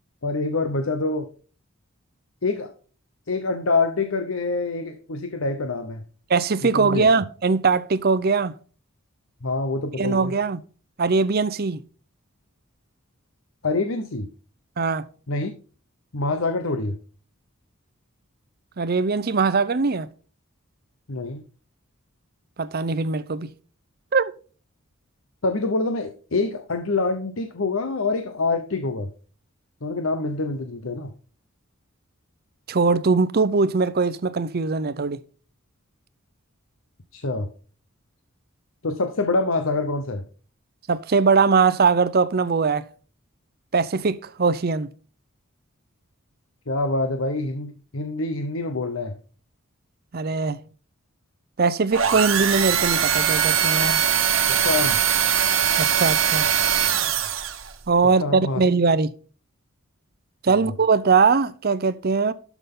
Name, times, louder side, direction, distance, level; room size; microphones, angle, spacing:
voice 1, 0.2-1.3 2.4-2.7 3.3-6.0 6.6-7.1 9.4-10.3 13.6-14.3 15.3-15.5 16.1-17.0 21.1-21.4 25.4-29.1 29.8-31.1 37.1-37.5 38.8-40.2 46.7-49.1 54.5-55.0 58.2-58.6 60.5-60.7, left 3 dB, 70° left, 0.9 m, -26 dB
voice 2, 6.3-8.5 10.0-10.6 11.0-11.8 14.8-15.1 18.8-20.1 22.6-23.5 24.1-24.3 32.7-35.2 40.9-42.8 43.7-44.9 50.1-50.6 51.6-54.0 55.8-56.5 57.9-59.1 60.4-62.3, right 4 dB, 45° right, 0.6 m, -21 dB
sound 1, 51.9-57.7, right 9 dB, 65° right, 1.2 m, -21 dB
12.5 x 6.0 x 3.7 m
head